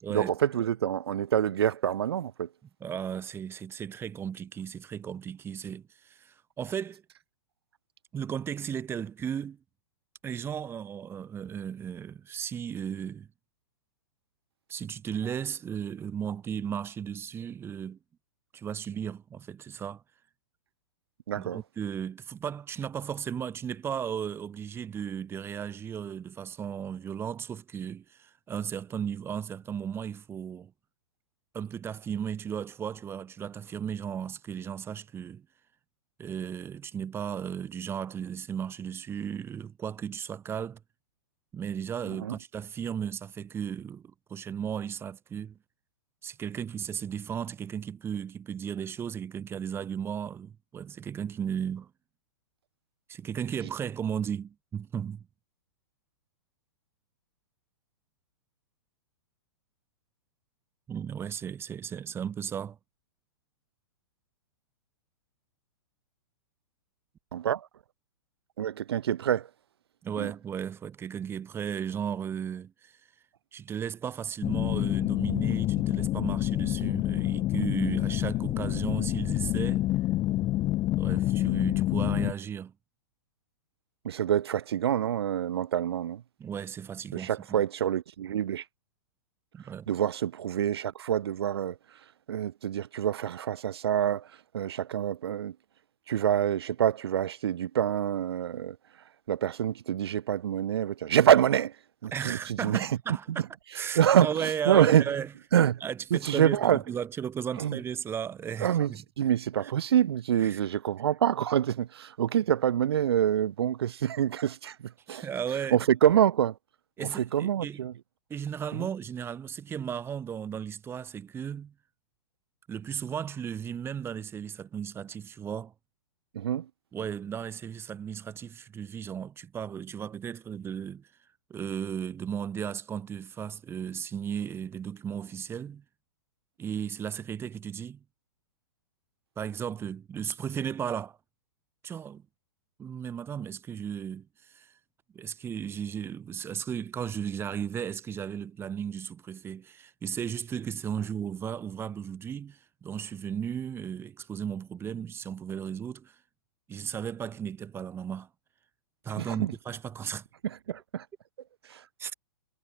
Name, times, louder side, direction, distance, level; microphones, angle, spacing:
voice 1, 0.1-2.5 21.3-21.6 42.1-42.3 67.3-67.7 68.6-69.5 70.2-70.3 84.0-86.2 87.1-88.6 89.9-91.8 92.3-94.3 94.5-95.5 96.1-98.8 99.3-101.7 102.0-102.9 103.9-105.0 105.5-105.8 106.1-106.8 107.6-107.8 108.6-108.9 109.2-114.7 115.1-115.2 115.7-116.5 117.1-117.9 118.7-118.9 126.3-126.7 159.2-159.5 160.4-161.0 161.7-161.8, right 10 dB, 70° right, 3.1 m, -26 dB
voice 2, 2.8-7.0 8.1-9.6 10.2-13.3 14.7-18.0 18.5-20.0 21.3-30.7 31.5-35.5 36.2-40.8 41.5-45.6 46.2-51.9 53.1-55.3 60.9-62.8 70.0-73.0 73.5-79.9 81.0-82.7 86.4-87.6 89.5-89.9 102.1-105.3 105.8-109.0 109.6-109.7 110.4-110.6 115.1-115.8 117.0-117.8 118.3-121.7 122.7-125.7 126.9-131.1 131.5-135.8 136.6-138.0 139.4-141.2 141.8-142.2 142.8-144.7 145.1-156.2 156.7-158.3 159.0-160.3 162.0-162.1, right 8 dB, 15° right, 4.6 m, -35 dB
sound 1, 74.4-82.3, left 15 dB, 30° left, 5.7 m, -27 dB
hypercardioid pair, 140°, 14 cm